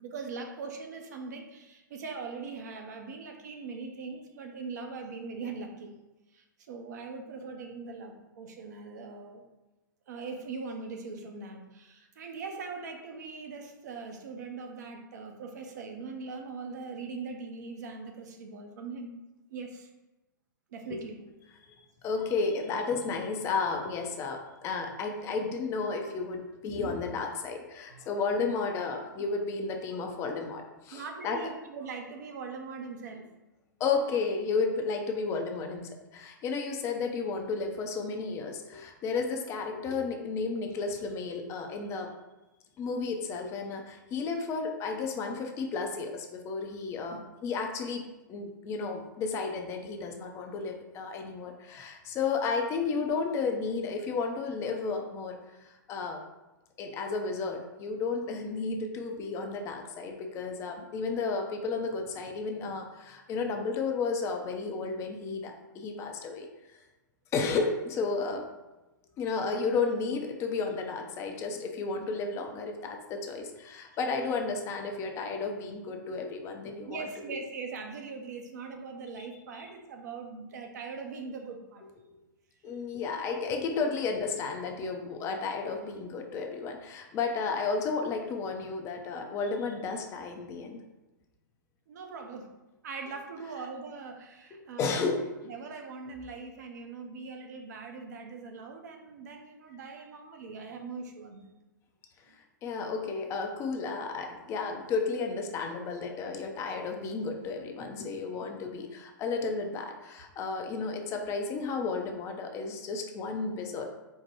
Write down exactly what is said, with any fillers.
because luck quotient is something which I already have. I've been lucky in many things, but in love I've been very unlucky. So I would prefer taking the luck quotient as a, uh, if you want me to choose from that. And yes, I would like to be this uh, student of that uh, professor, you know, and learn all the reading the tea leaves and the crystal ball from him. Yes, definitely. Okay, that is nice. Um, yes, uh, uh, I, I didn't know if you would be on the dark side. So Voldemort, uh, you would be in the team of Voldemort. Not the team. That I would like to be Voldemort himself. Okay, you would like to be Voldemort himself. You know, you said that you want to live for so many years. There is this character ni- named Nicholas Flamel uh, in the movie itself, and uh, he lived for I guess one hundred fifty plus years before he uh, he actually mm, you know decided that he does not want to live uh, anymore. So I think you don't uh, need, if you want to live uh, more. Uh, it, as a wizard, you don't need to be on the dark side, because um, even the people on the good side, even uh, you know Dumbledore was uh, very old when he di- he passed away. So uh, you know uh, you don't need to be on the dark side, just if you want to live longer, if that's the choice. But I do understand, if you're tired of being good to everyone, then you want Yes, to yes, be. yes, absolutely. It's not about the life part, it's about uh, tired of being the good part. Mm, yeah, I, I can totally understand that you are tired of being good to everyone. But uh, I also would like to warn you that uh, Voldemort does die in the end. No problem. I'd love to do all the uh, whatever I want in life and you know be a little bad if that is allowed and then you know die normally. I have no issue on that. Yeah, okay, uh, cool. Uh, yeah, totally understandable that uh, you're tired of being good to everyone, so you want to be a little bit bad. Uh, you know, it's surprising how Voldemort uh, is just one wizard.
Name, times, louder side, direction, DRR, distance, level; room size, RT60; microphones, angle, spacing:
voice 1, 0.0-5.9 6.3-9.4 10.1-19.2 19.5-19.9 20.7-21.2 27.9-28.0 30.9-33.3 47.1-47.2 76.9-81.8 91.9-92.5 92.8-95.0 95.4-101.5 102.3-102.4, right 4 dB, 55° right, 3 dB, 0.7 m, -41 dB
voice 2, 22.0-31.4 33.8-42.1 42.8-56.2 56.8-66.5 67.3-68.5 69.2-77.4 82.6-90.8 94.8-95.2 102.6-113.8, left 4 dB, 25° left, 3 dB, 0.5 m, -33 dB
4.4 x 2.1 x 4.4 m, 1.1 s
figure-of-eight pair, 110°, 11 cm